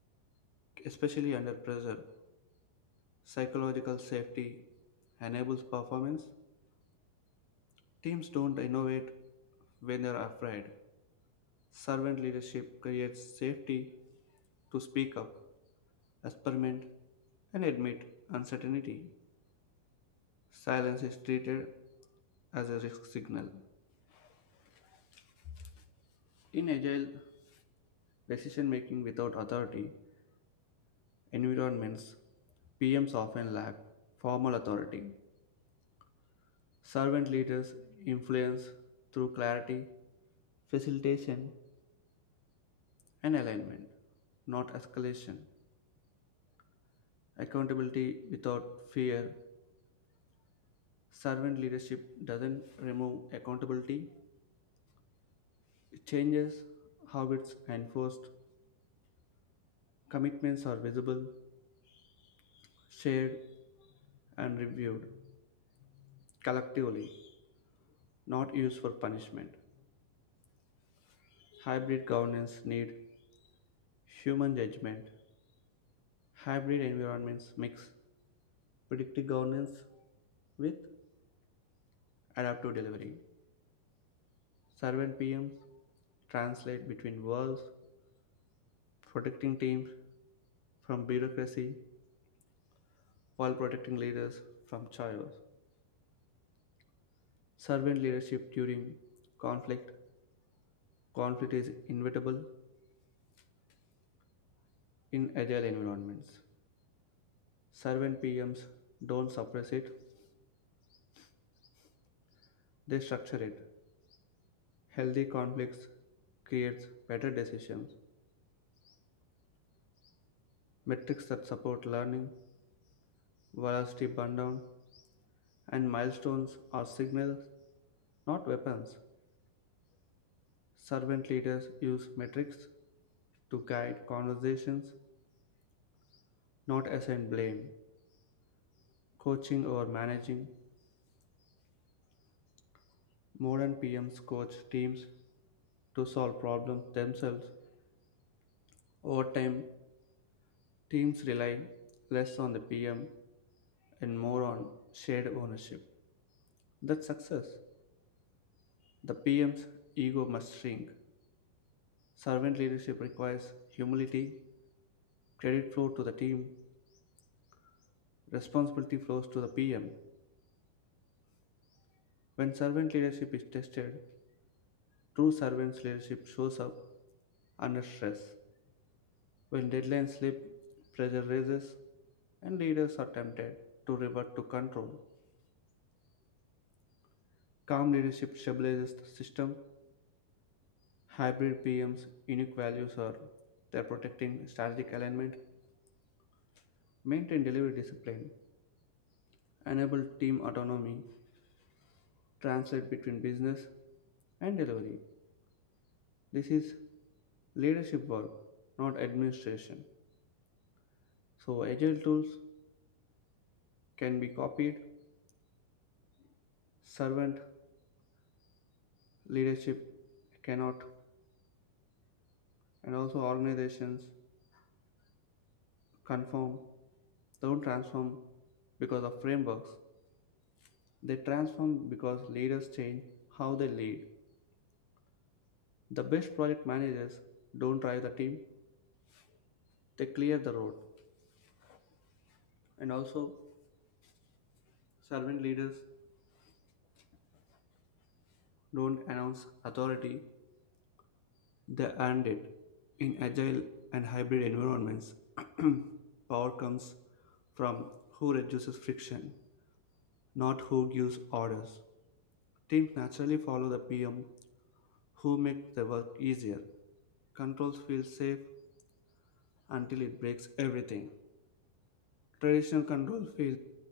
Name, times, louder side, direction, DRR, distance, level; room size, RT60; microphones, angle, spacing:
voice 1, 0.8-2.0 3.3-4.6 5.2-6.2 8.0-9.1 9.8-10.7 11.7-13.9 14.7-15.3 16.2-16.9 17.5-18.0 18.3-19.1 20.5-21.7 22.5-23.6 24.2-24.3 26.5-27.2 28.3-29.9 31.3-32.1 32.8-33.8 34.2-35.2 36.8-38.7 39.1-39.9 40.7-41.5 43.2-43.9 44.5-45.5 47.4-49.3 51.1-54.1 56.1-56.6 57.0-58.2 60.1-61.3 62.9-63.4 64.4-65.2 66.4-67.3 68.3-69.5 71.5-72.9 74.1-75.0 76.4-77.9 78.9-79.7 80.6-80.8 82.4-83.2 84.8-85.5 86.3-87.6 89.1-89.9 90.9-91.8 93.4-94.4 94.7-95.3 97.6-98.9 99.4-99.8 101.1-102.5 105.1-106.4 107.7-108.7 109.0-109.9 111.2-111.3 112.9-113.6 114.9-115.8 116.5-116.8 117.1-117.9 120.9-122.3 123.5-124.6 124.9-125.0 125.7-127.4 128.3-128.9 130.8-132.6 133.5-134.9 136.7-137.7 139.2-140.5 143.4-145.1 146.0-147.4 149.0-149.7 150.9-151.7 152.1-153.1 154.0-155.8 156.8-157.5 159.0-159.7 160.0-160.9 162.2-164.3 165.4-166.5 168.3-169.9 172.4-174.0 175.2-176.7 177.6-178.3 179.5-180.5 180.9-181.7 182.4-183.6 183.9-185.0 187.7-189.6 191.1-193.2 193.7-195.4 197.1-198.3 199.7-201.0 202.4-203.7 204.4-205.0 206.3-206.7 207.6-208.3 208.8-209.8 211.5-212.4 214.0-214.8 216.9-217.5 219.3-219.8 220.4-220.8 222.8-224.1 226.1-226.6 227.4-228.2 228.8-229.7 231.0-233.0 233.3-234.0 235.9-237.2 237.5-238.4 240.0-240.7 241.7-241.8 242.8-243.3 245.1-245.8 248.7-250.2 251.7-252.4 253.0-255.9 256.3-256.9 257.6-259.3 260.4-261.8 262.7-264.2 265.2-266.6 267.4-268.4 269.7-271.1 272.4-273.6, left 9 dB, 70° left, 11 dB, 2.4 m, -34 dB
29.5 x 19.5 x 4.7 m, 0.98 s
omnidirectional pair, 4.2 m